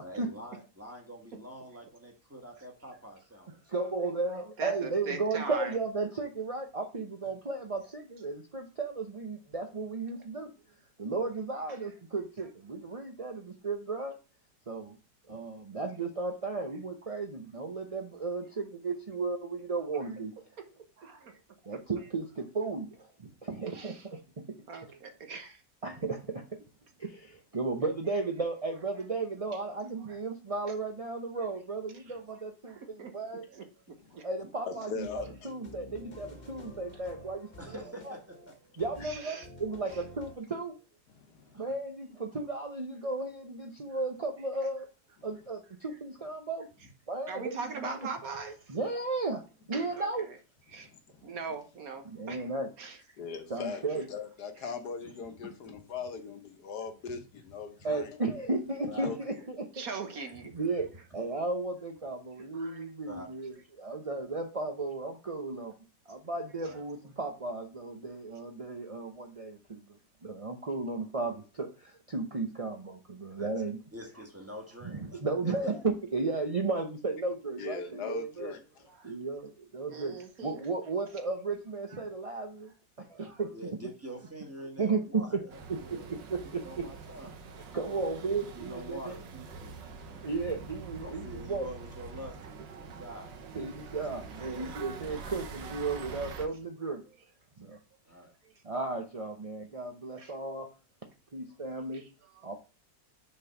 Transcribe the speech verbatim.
Hey, line, line gonna be long like when they put out that Popeye sandwich. Come on now. That's hey, they was going crazy off that chicken, right? Our people gonna play about chicken, and the scripts tell us we that's what we used to do. The Lord desired us to cook chicken. We can read that in the script, right? So um, that's just our thing. We went crazy. Don't let that uh, chicken get you uh, where you don't want to be. That two piece can fool you. Okay. Come on, Brother David, no, hey, Brother David, no, I, I can see him smiling right now on the road, brother. You know about that two-piece bag? Hey, the Popeye used to have a Tuesday. They used to have a Tuesday bag. Why used to y'all remember that? It was like a two for two. Man, you, for two dollars, you go ahead and get you a couple of uh, a, a two-piece combo. Man. Are we talking about Popeyes? Yeah, you know. No, no. Man, that, yeah, fact, that, that combo you're going to get from the father going to be all biscuit, no drink. Hey. Choking you. Yeah. Hey, I don't want that combo. I'm telling you, that combo, I'm cool on. I might devil with some Popeyes though, day, uh, day, uh, one day or two. But I'm cool on the father's two, two-piece combo. Cause, uh, that ain't biscuits with no drink. No drink. Yeah, you might as well say no drink, yeah, right? No drink. Yo, no drink. What, what, what the uh, rich man say to Lazarus? Yeah, dip your finger in that water. Come on, man. Yeah, he was walking. God, man, he was there cooking for without those to drink. So, all right, y'all, man. God bless all. Peace, family. I'll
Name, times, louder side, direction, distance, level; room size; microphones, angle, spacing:
voice 1, 0.0-3.6 15.3-15.4 27.5-27.7 32.1-32.2 37.6-38.5 41.5-41.7 53.1-53.2 55.4-55.8 57.1-57.2 58.6-59.1 63.0-63.3 66.6-66.8 73.4-73.5 73.9-75.7 79.0-79.1 83.5-86.1 86.6-87.3 87.9-88.0 88.3-90.4 91.0-93.3 94.4-94.7 98.1-98.3, equal, 10° right, 1.4 m, -46 dB
voice 2, 3.7-10.5 11.0-14.1 14.7-15.0 15.3-20.3 21.7-24.4 25.8-26.4 27.0-33.4 34.2-38.1 38.8-40.7 41.6-44.9 45.2-46.7 47.1-47.9 48.7-49.4 49.7-50.3 52.1-52.7 53.5-54.1 57.8-59.7 60.5-60.9 61.1-65.7 66.1-69.8 70.2-73.8 74.8-74.9 75.2-78.5 79.0-80.2 80.4-82.7 83.0-83.5 84.8-85.4 85.9-86.0 86.3-86.9 87.7-89.2 90.2-91.7 93.5-97.0 97.6-97.8 98.6-100.7 101.3-102.0 102.4-102.5, right 3 dB, 35° right, 0.5 m, -34 dB
voice 3, 4.6-5.8 11.7-11.9 19.9-20.1 20.6-21.8 23.7-24.1 24.7-25.6 29.5-29.6 30.0-30.2 30.6-30.8 31.9-32.2 32.7-34.2 39.0-40.0 43.9-44.0 47.3-48.8 49.7-50.4 50.7-50.9 51.2-52.5 52.8-53.0 54.6-54.7 59.7-60.8 62.4-62.9 63.8-64.0 65.0-65.1 78.9-79.1 79.9-80.6 81.9-82.0 83.1-83.3 98.4-98.5 100.2-100.3 101.9-102.5, right 5 dB, 55° right, 1.4 m, -42 dB
voice 4, 34.7-35.5 35.8-35.9 41.1-41.6 50.7-51.3 53.2-53.8 54.1-58.2 59.0-59.2 77.6-78.6, left 6 dB, 65° left, 1.5 m, -40 dB
sound 1, 35.0-40.4, left 1 dB, 30° left, 1.2 m, -50 dB
sound 2, 85.5-96.5, right 5 dB, 80° right, 1.7 m, -45 dB
6.4 x 4.0 x 5.8 m
omnidirectional pair, 1.9 m